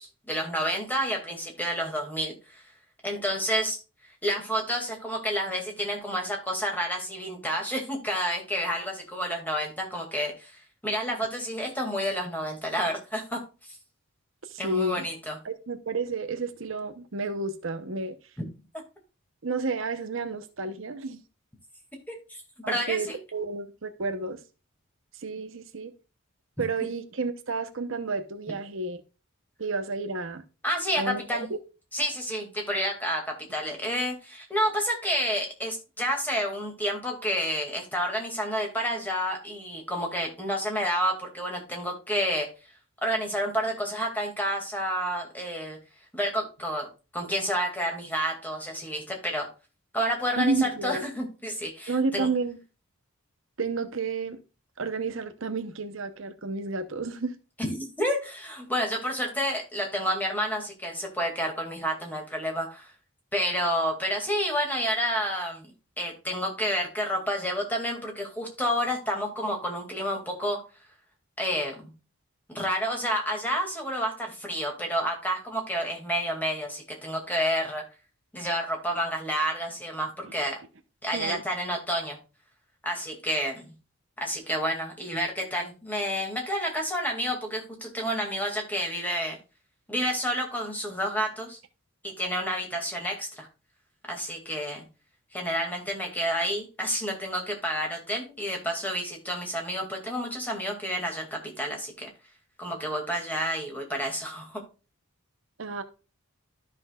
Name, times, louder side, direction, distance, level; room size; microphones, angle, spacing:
voice 1, 0.0-2.6 3.0-3.8 4.2-13.8 14.6-15.4 22.1-22.4 22.7-23.2 30.6-31.5 31.9-42.5 43.0-45.8 46.1-49.5 49.9-52.3 57.6-62.9 63.3-65.7 66.0-70.6 71.4-71.9 72.5-77.8 78.3-80.6 81.0-82.2 82.8-83.7 84.2-89.4 89.9-91.6 92.0-93.5 94.1-94.8 95.3-102.1 102.6-104.6, equal, 10° left, 2.1 m, -30 dB
voice 2, 14.4-15.1 15.4-18.2 19.4-21.2 22.6-24.4 25.1-25.9 26.6-29.0 29.6-30.4 31.0-31.6 50.4-51.0 51.9-52.6 53.6-54.4 54.8-57.4 80.2-80.3 81.1-81.4 105.6-105.8, right 3 dB, 65° right, 0.8 m, -31 dB
13.0 x 6.1 x 2.3 m
head